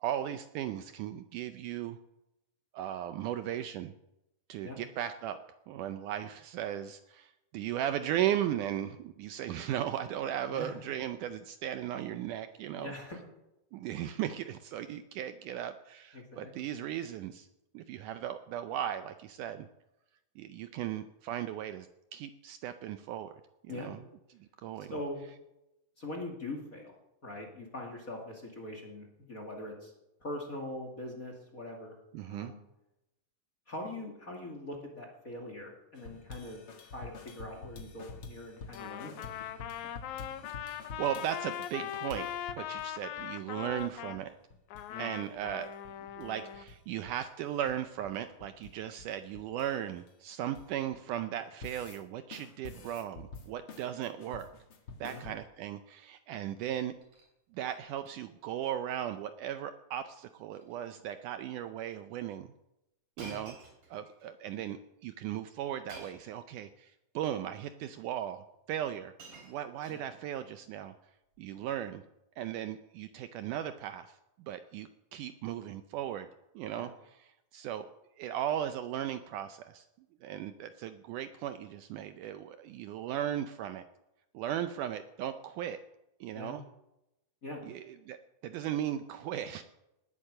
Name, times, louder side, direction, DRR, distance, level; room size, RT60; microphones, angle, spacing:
voice 1, 0.0-2.0 2.7-3.9 4.5-5.4 5.7-12.9 13.7-17.5 17.7-19.7 20.4-21.9 22.1-23.3 23.6-24.0 24.4-24.9 32.1-32.5 40.7-42.3 42.6-44.4 45.0-45.7 46.2-54.5 55.0-56.9 57.5-62.5 63.2-63.6 63.9-68.4 68.7-69.1 69.4-70.9 71.4-72.0 72.4-76.3 76.6-77.9 78.2-79.8 80.2-83.8 84.3-85.8 86.2-86.6 87.6-88.2 88.4-89.6, right 11 dB, 75° right, 9 dB, 2.0 m, -37 dB
voice 2, 10.5-10.8 12.8-13.2 16.1-16.7 23.7-23.9 24.9-25.2 26.0-27.0 27.2-29.9 30.2-32.6 33.7-36.6 36.9-39.3 44.9-45.1 55.0-55.2 63.2-63.4 69.9-70.0 76.8-76.9 86.3-86.6 87.4-87.6, left 1 dB, 30° left, 2 dB, 2.1 m, -42 dB
sound 1, 35.9-42.9 43.2-43.3 43.5-44.2 44.5-44.9 45.1-46.8 47.0-51.0 51.4-52.0 52.3-55.3, left 4 dB, 50° left, 1.9 m, -49 dB
Trumpet, 38.7-44.2 44.7-46.7, left 11 dB, 75° left, 1.9 m, -40 dB
Shatter, 56.9-57.3 57.6-58.1 58.4-58.7 59.0-59.1 59.9-60.2 60.5-60.8 61.5-61.6 63.2-64.3 65.9-66.4 67.4-67.5 68.5-68.6 68.9-70.4 71.3-71.6, right 2 dB, 45° right, 4.4 m, -52 dB
19.0 x 8.4 x 6.6 m, 0.90 s
omnidirectional pair, 4.0 m